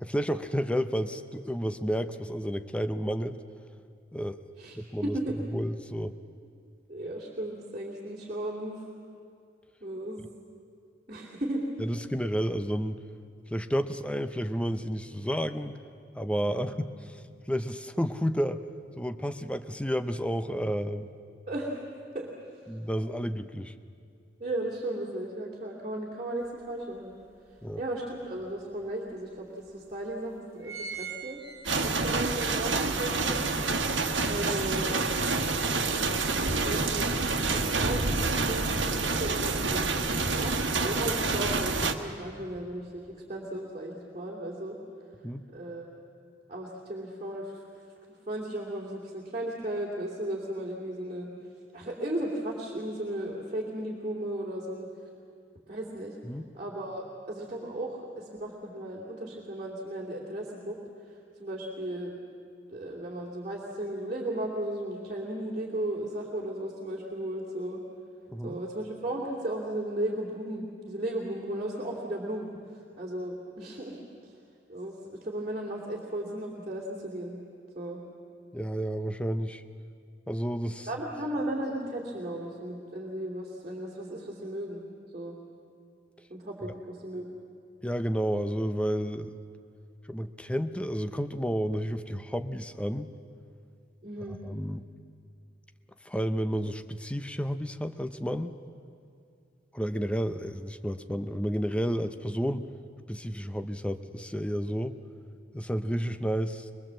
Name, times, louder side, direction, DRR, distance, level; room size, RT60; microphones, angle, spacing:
voice 1, 0.0-3.4 4.1-4.4 4.8-5.2 5.5-6.1 11.8-13.0 13.5-15.8 16.1-18.6 19.0-21.1 22.7-23.7 27.6-27.8 42.4-42.5 45.2-45.4 56.2-56.5 68.3-68.6 78.5-79.6 80.3-80.9 87.8-89.3 90.1-93.1 94.3-94.8 96.0-98.6 99.7-102.7 103.1-105.0 105.5-106.7, equal, 5° left, 9 dB, 0.6 m, -31 dB
voice 2, 5.0-5.4 6.9-8.9 9.8-10.2 11.1-11.6 16.4-16.7 21.5-21.8 22.1-22.5 24.4-27.1 27.8-31.4 31.8-33.5 34.2-35.0 36.0-37.1 37.5-39.9 40.3-44.8 45.5-45.9 46.5-47.6 48.3-51.3 51.7-54.9 55.7-56.1 56.5-60.8 61.4-62.1 62.7-67.8 68.4-72.5 73.0-74.0 74.7-77.4 77.7-78.0 80.9-84.8 85.1-85.4 86.3-87.2 94.0-94.4, right 1 dB, 35° right, -4 dB, 2.8 m, -35 dB
sound 1, 26.4-26.5 27.0-28.2 28.8-28.9 29.1-29.2 29.9-30.1 30.4-32.2 32.6-32.7, right 6 dB, 15° right, 2.7 m, -41 dB
sound 2, 31.6-41.9, right 3 dB, 80° right, 1.4 m, -28 dB
22.5 x 22.5 x 7.6 m, 2.4 s
head